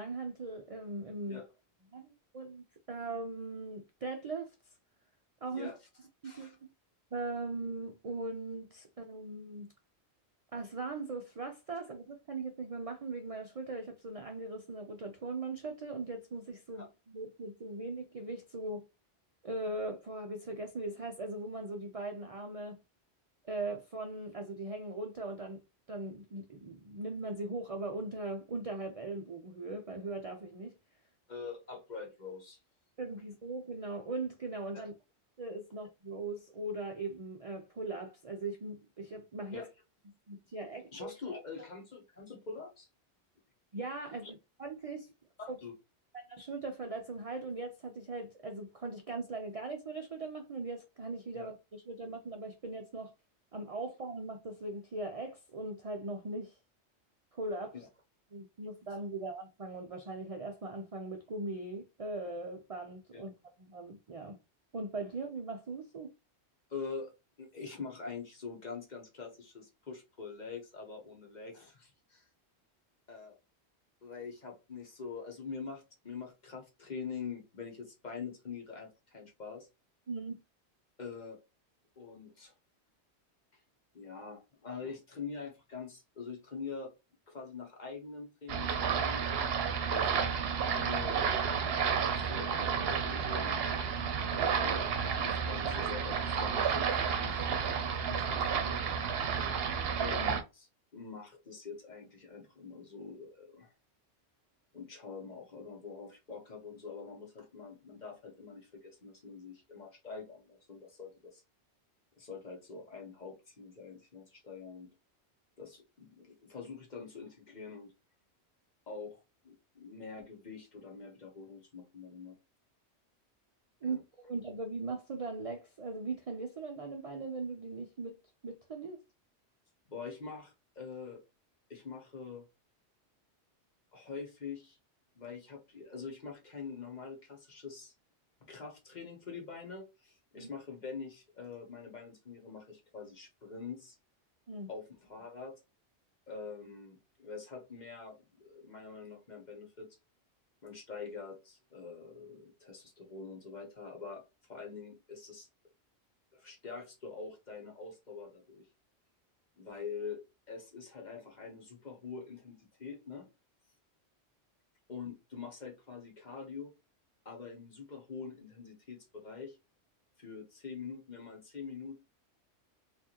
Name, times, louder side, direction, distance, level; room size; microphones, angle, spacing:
voice 1, 0.0-1.4 1.9-4.5 5.4-5.8 6.2-6.7 7.1-9.7 10.5-18.9 19.4-22.8 23.4-25.6 25.9-30.8 33.0-34.9 35.4-39.7 40.3-41.1 43.7-45.1 45.5-45.6 46.1-53.1 53.5-56.6 57.3-57.7 58.3-64.4 64.7-66.1 80.1-80.4 123.8-128.2 128.4-129.0 140.3-140.5 144.5-144.7, right 2 dB, 45° right, 0.4 m, -40 dB
voice 2, 31.3-32.6 34.7-34.9 39.5-39.7 40.9-42.9 44.2-44.3 45.4-45.7 51.3-51.5 57.7-57.9 63.1-63.2 66.7-67.1 67.4-72.3 73.1-73.3 74.0-79.7 81.0-81.4 82.0-82.5 83.9-86.9 87.3-89.3 89.9-90.3 90.6-93.6 94.4-97.5 98.1-98.8 100.0-103.7 104.7-111.4 112.2-114.9 115.6-117.9 118.9-122.4 123.9-124.0 129.9-131.2 131.7-132.4 133.9-134.8 135.1-137.9 138.4-143.9 144.7-145.5 146.3-149.9 150.6-154.2 154.5-155.5 156.3-158.7 159.6-160.2 160.5-163.3 164.9-166.7 167.2-169.6 170.2-172.0, left 5 dB, 45° left, 1.1 m, -45 dB
sound 1, 88.5-100.4, right 6 dB, 65° right, 0.8 m, -31 dB
4.5 x 2.5 x 2.8 m
omnidirectional pair, 1.1 m